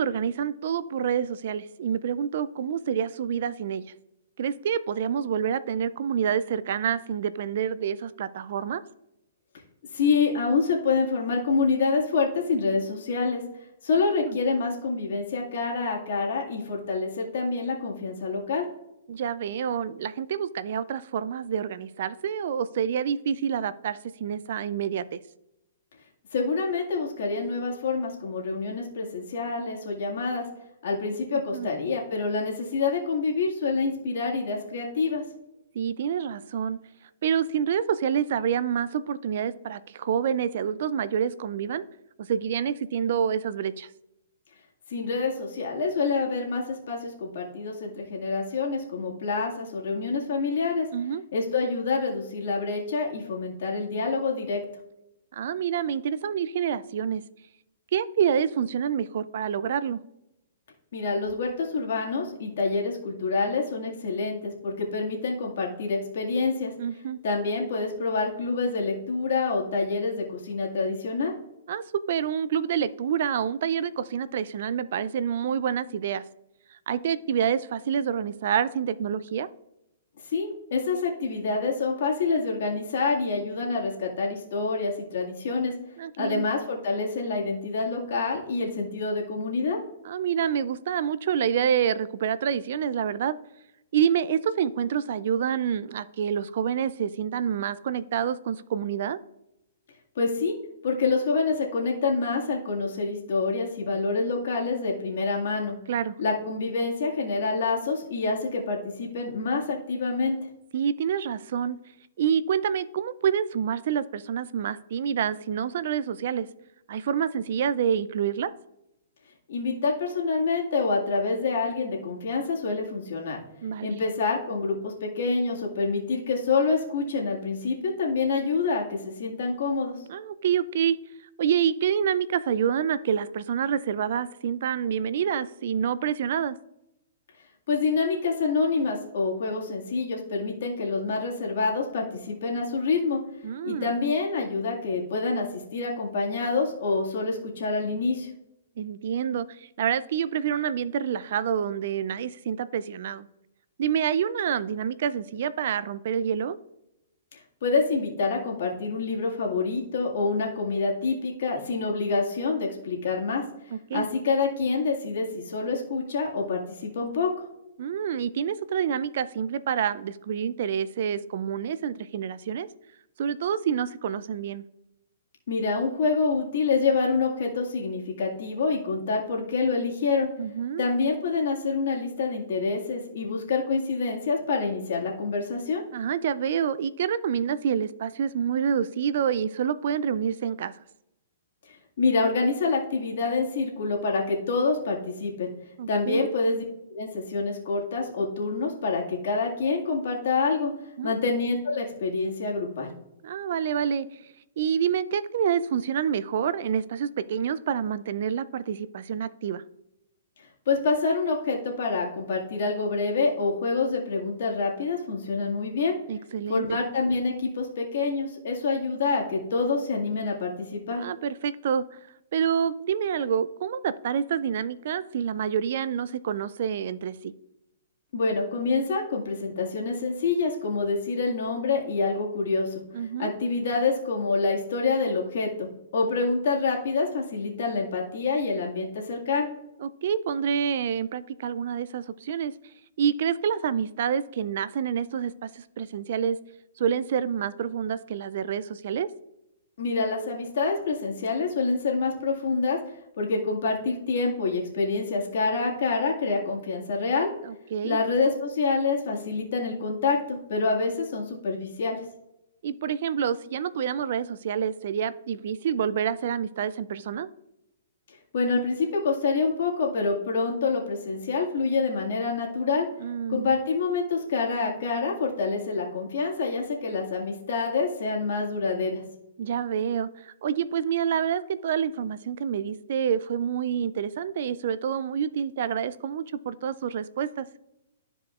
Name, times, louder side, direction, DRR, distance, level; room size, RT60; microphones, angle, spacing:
voice 1, 0.0-3.8 4.4-8.8 14.0-14.4 19.1-25.2 31.3-31.7 35.7-36.8 37.2-41.8 42.3-43.9 50.9-51.2 55.3-57.2 57.9-60.0 66.8-67.2 71.7-76.2 76.9-79.5 86.0-86.5 90.0-93.4 93.9-99.2 105.9-106.1 110.7-111.8 112.2-116.5 116.9-118.5 123.6-124.0 130.1-131.0 131.4-136.6 143.4-144.0 148.8-153.3 153.8-156.6 163.7-164.1 167.8-172.7 173.2-174.6 180.4-180.9 185.9-190.7 195.8-196.2 201.0-201.2 203.2-204.2 204.6-209.6 216.1-216.8 221.0-222.0 222.3-227.3 232.9-233.3 239.8-242.5 243.0-246.4 246.8-249.1 257.4-258.0 262.6-267.3 273.0-273.5 279.4-287.5, right 8 dB, 60° right, 16 dB, 0.4 m, -27 dB
voice 2, 9.9-13.4 13.8-18.6 26.3-30.5 30.8-35.2 44.9-50.9 51.3-54.6 60.9-66.7 67.2-71.3 80.2-85.7 86.2-89.8 100.2-100.5 100.8-105.7 106.2-110.4 119.5-123.4 123.8-130.0 137.7-143.2 143.6-148.3 157.6-163.4 163.9-167.3 175.5-180.3 180.8-185.8 192.0-195.5 195.9-196.6 196.9-200.7 201.0-202.9 210.7-216.0 216.5-221.0 228.1-232.8 233.2-239.5 249.8-252.8 253.2-257.3 257.8-262.0 268.3-272.9 273.3-279.0, left 4 dB, 65° left, -1 dB, 2.0 m, -27 dB
13.0 x 4.8 x 2.4 m, 0.88 s
hypercardioid pair, 150°, 0 cm